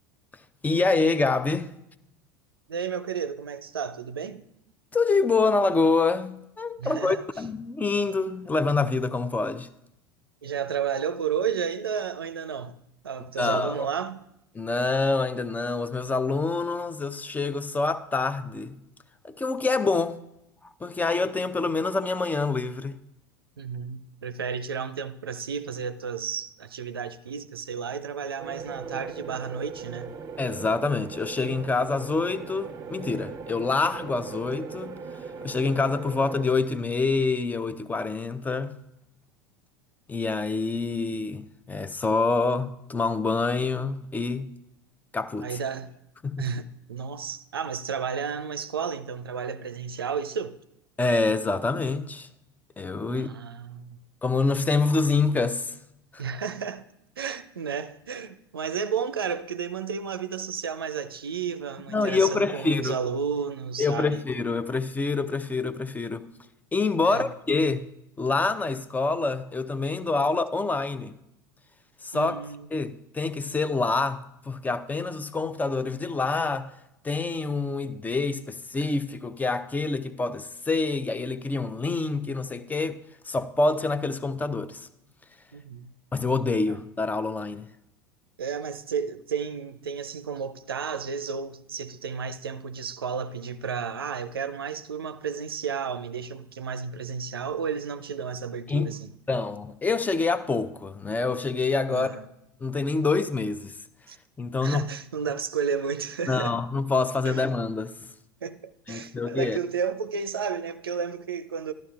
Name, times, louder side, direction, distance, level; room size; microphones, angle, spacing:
voice 1, 0.6-1.8 4.9-9.7 13.4-13.9 14.5-18.8 19.2-20.2 20.6-23.0 30.4-35.0 35.4-38.8 40.1-44.5 45.1-45.6 46.2-46.4 51.0-52.3 52.8-53.3 54.2-55.8 56.1-56.2 61.9-63.0 63.8-66.3 66.7-67.9 68.2-71.2 72.0-72.4 72.7-76.7 77.0-83.0 83.3-84.9 86.1-87.7 98.7-99.0 99.3-102.1 102.6-103.8 104.4-104.8 106.3-107.9 108.9-109.6, left 3 dB, 15° left, 0.5 m, -26 dB
voice 2, 2.7-4.4 6.8-7.2 10.4-12.7 13.0-14.2 23.6-30.1 45.4-45.9 46.4-50.6 53.1-54.0 56.2-56.8 57.2-64.2 67.0-67.3 72.1-72.7 85.5-85.9 86.7-86.8 88.4-99.1 101.9-102.2 104.1-104.2 104.6-106.6 107.2-107.4 108.4-108.6 108.9-111.7, right 6 dB, 80° right, 0.5 m, -32 dB
sound 1, 28.4-36.6, right 5 dB, 30° right, 0.8 m, -39 dB
12.5 x 11.5 x 2.4 m
figure-of-eight pair, 80°, 12 cm